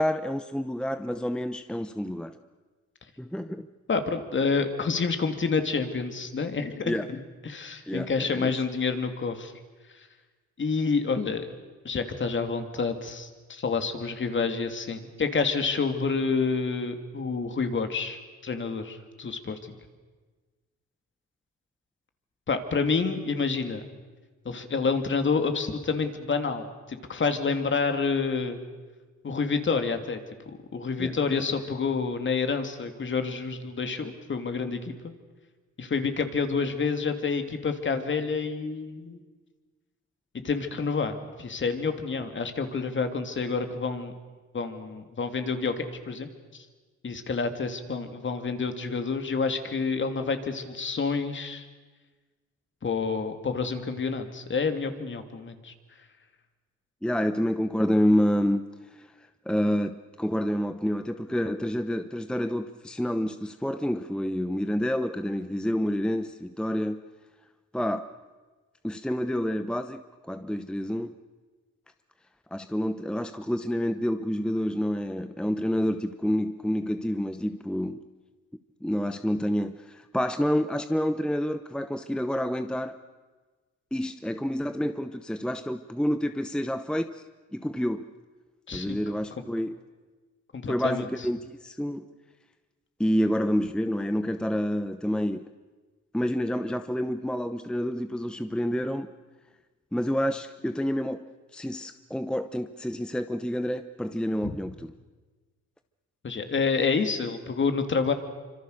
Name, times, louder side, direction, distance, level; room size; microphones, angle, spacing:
voice 1, 0.0-2.3 3.2-3.7 6.8-7.0 7.9-8.5 31.0-31.1 57.0-58.6 59.5-67.0 67.7-68.1 68.8-71.1 72.5-78.0 78.8-83.0 83.9-87.2 87.5-88.0 88.7-89.8 90.7-92.1 93.0-95.4 96.1-99.1 99.9-101.2 101.5-104.9, equal, 5° left, 0.9 m, -28 dB
voice 2, 3.9-9.5 10.6-11.5 11.8-19.6 22.5-23.8 24.4-28.6 29.2-30.2 30.5-34.9 35.8-39.2 40.4-44.1 44.5-46.3 47.0-51.7 52.8-55.7 88.7-89.0 90.5-91.1 104.4-104.5 106.2-108.1, left 4 dB, 40° left, 2.8 m, -28 dB
26.0 x 25.5 x 6.7 m
cardioid pair, 90°, 30 cm